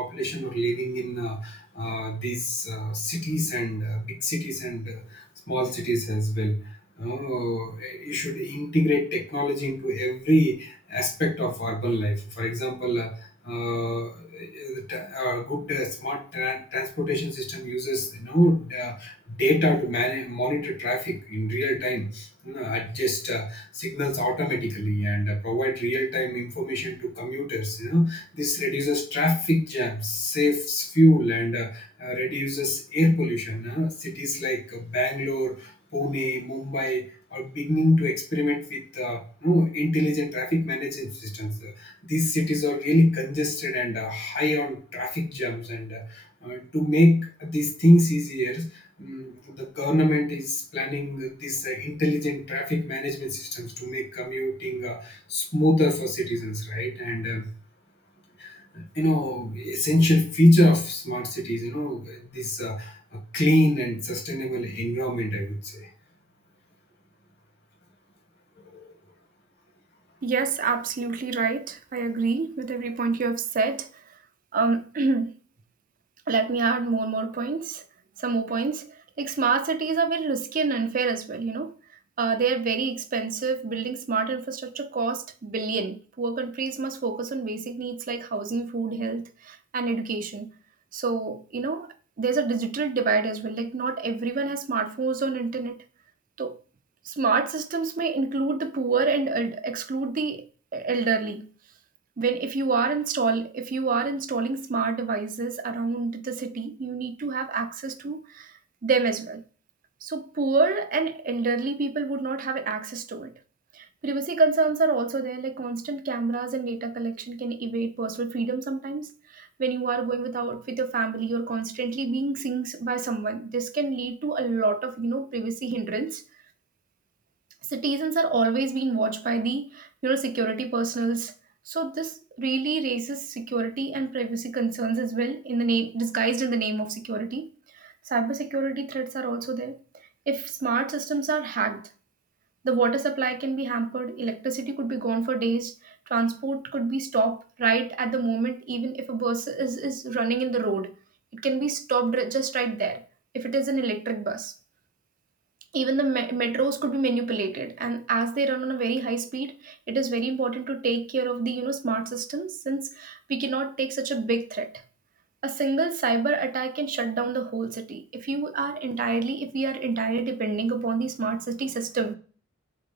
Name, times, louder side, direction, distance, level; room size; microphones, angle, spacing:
voice 1, 0.0-57.5 58.4-65.9 68.7-68.9, left 1 dB, 55° left, 1.7 m, -26 dB
voice 2, 70.2-73.9 74.5-75.4 76.3-77.8 78.2-78.9 79.2-81.7 82.2-90.5 90.9-95.8 96.4-96.6 97.1-100.4 100.7-101.5 102.2-108.5 108.8-109.4 110.0-113.3 113.7-126.2 127.7-131.3 131.7-137.5 137.8-139.7 140.3-141.8 142.6-150.9 151.3-153.0 153.3-154.5 155.7-164.7 165.4-172.1, right 4 dB, 40° right, 0.5 m, -27 dB
3.8 x 3.7 x 3.8 m
head